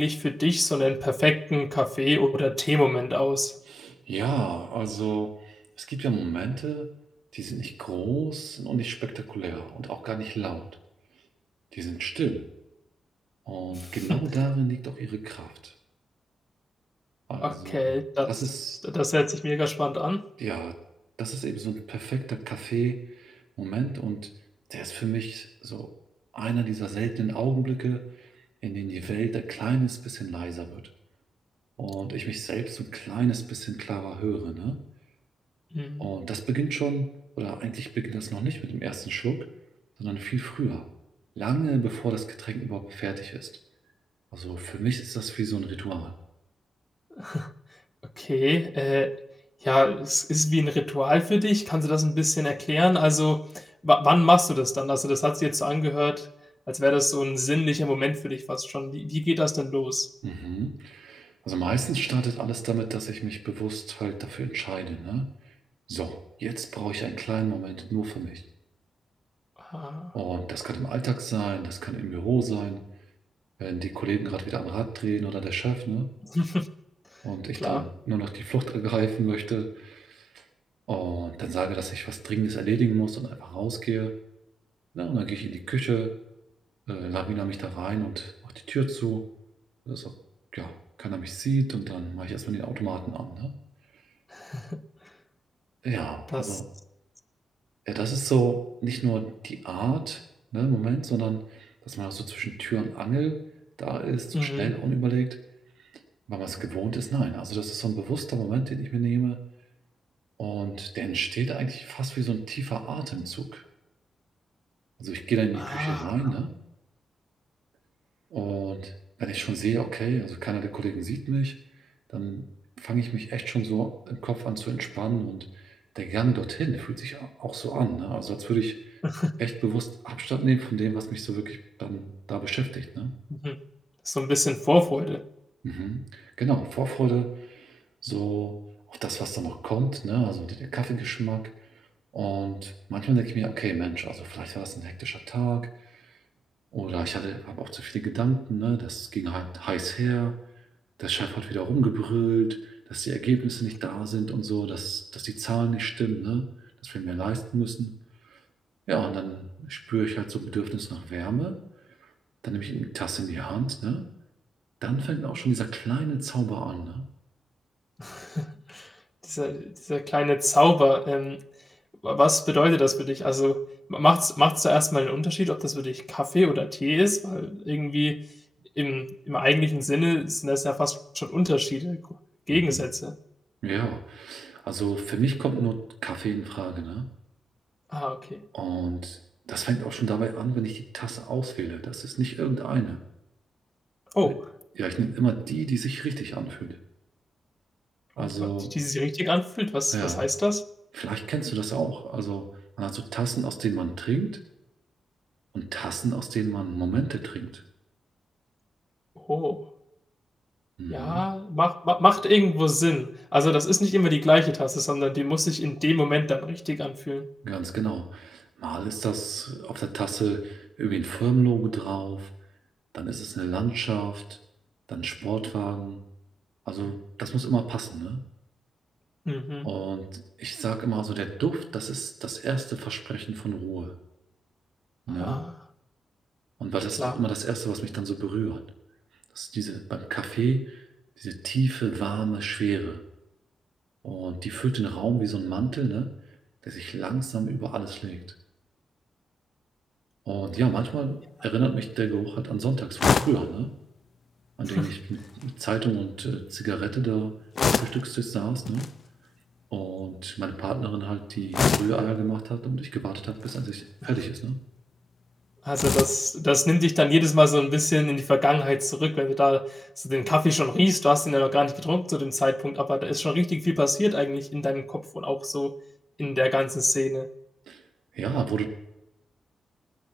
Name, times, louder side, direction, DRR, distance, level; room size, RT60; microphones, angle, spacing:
voice 1, 0.0-3.5 14.1-14.2 17.4-18.3 18.8-20.3 35.7-36.1 47.2-47.5 48.2-49.1 49.6-56.3 56.7-60.1 69.6-70.1 76.3-76.7 77.6-77.8 94.3-94.8 96.3-96.5 104.3-104.7 115.7-116.1 129.0-129.3 133.3-133.6 134.1-135.2 168.0-168.9 169.3-171.4 172.0-173.6 173.9-178.2 178.8-182.0 182.5-183.1 187.9-188.4 194.1-194.3 198.2-200.6 209.2-209.6 210.9-217.2 229.3-229.7 235.2-235.6 237.0-237.2 254.8-254.9 265.6-275.7 276.2-277.3, left 1 dB, 20° left, 11 dB, 1.2 m, -24 dB
voice 2, 3.7-6.9 7.3-10.7 11.7-12.4 13.5-15.7 17.3-17.9 18.3-18.8 20.4-20.7 21.2-24.2 24.7-25.9 26.3-28.3 28.6-30.8 31.8-34.8 36.0-37.1 37.4-39.4 40.0-40.8 41.4-43.5 44.3-46.1 60.2-65.3 65.9-68.4 70.1-72.8 73.6-76.1 77.2-80.4 80.9-84.1 84.9-86.1 86.9-89.2 89.9-90.1 90.5-93.5 95.8-96.7 97.9-100.2 100.5-103.4 103.8-105.4 106.3-109.4 110.4-113.6 115.0-116.6 118.3-118.9 119.2-121.5 122.1-122.4 122.8-129.0 129.4-133.1 135.6-138.5 138.9-141.4 142.1-145.7 145.9-146.0 146.7-150.3 151.0-156.5 156.8-157.9 158.3-158.4 158.9-161.6 162.4-164.1 164.8-167.0 182.5-182.8 183.6-187.1 188.5-189.2 189.5-193.0 194.2-194.3 194.7-196.8 198.2-198.7 199.9-200.2 200.9-202.4 202.8-204.4 205.5-207.6 210.8-211.2 217.4-222.3 222.9-224.4 224.9-226.0 226.7-228.2 229.6-233.9 235.1-235.4 236.6-238.6 239.3-240.8 241.2-243.0 244.0-246.1 246.6-248.2 250.3-253.7 254.6-257.3 257.6-258.9 259.7-264.6 277.7-277.8 278.1-278.7, right 6 dB, 80° right, 6 dB, 1.6 m, -29 dB
sound 1, 253.0-253.5 255.1-255.5 257.6-258.1 258.7-258.9 261.5-262.0 263.3-263.7 265.7-266.3, left 5 dB, 60° left, 0.6 m, -25 dB
19.0 x 7.7 x 7.1 m, 0.88 s
supercardioid pair, 45°, 0 cm